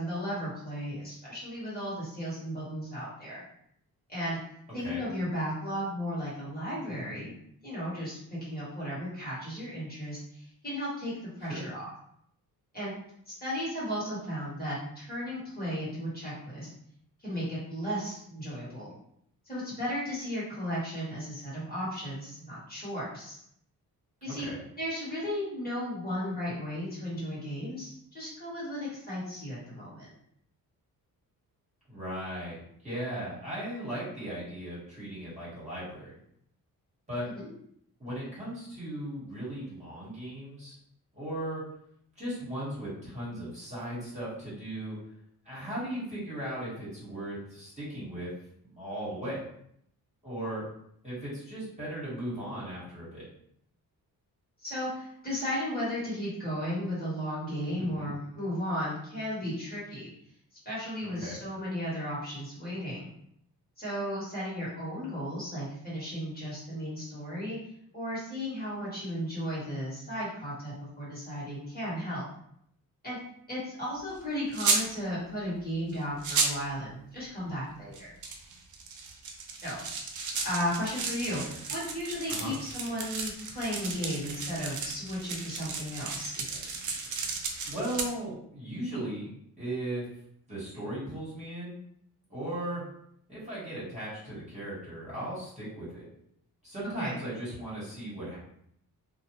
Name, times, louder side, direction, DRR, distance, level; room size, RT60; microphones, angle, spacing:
voice 1, 0.0-3.4 4.1-4.4 4.7-7.3 7.6-11.8 12.7-12.9 13.2-16.7 17.2-18.9 19.5-23.4 24.2-24.5 24.8-30.1 37.3-37.5 54.6-60.1 60.6-63.1 63.8-67.6 67.9-72.2 73.0-73.2 73.5-78.1 79.6-79.8 80.4-86.7 97.0-97.2, equal, 25° left, -8 dB, 1.3 m, -35 dB
voice 2, 24.2-24.6 31.9-36.1 37.1-37.3 38.0-40.7 41.1-41.6 42.2-45.0 45.4-48.3 48.7-49.4 50.2-50.6 51.0-53.3 57.8-58.1 61.0-61.4 81.2-81.5 82.3-82.5 87.6-89.3 89.6-90.1 90.5-91.8 92.3-92.8 93.3-96.1 96.6-98.4, right 1 dB, 20° right, -9 dB, 1.3 m, -37 dB
sound 1, 74.5-74.9 75.9-76.0 76.2-76.6 77.9-88.0, right 4 dB, 55° right, 0.5 m, -34 dB
2.4 x 2.2 x 2.9 m, 0.71 s
cardioid pair, 110°, 37 cm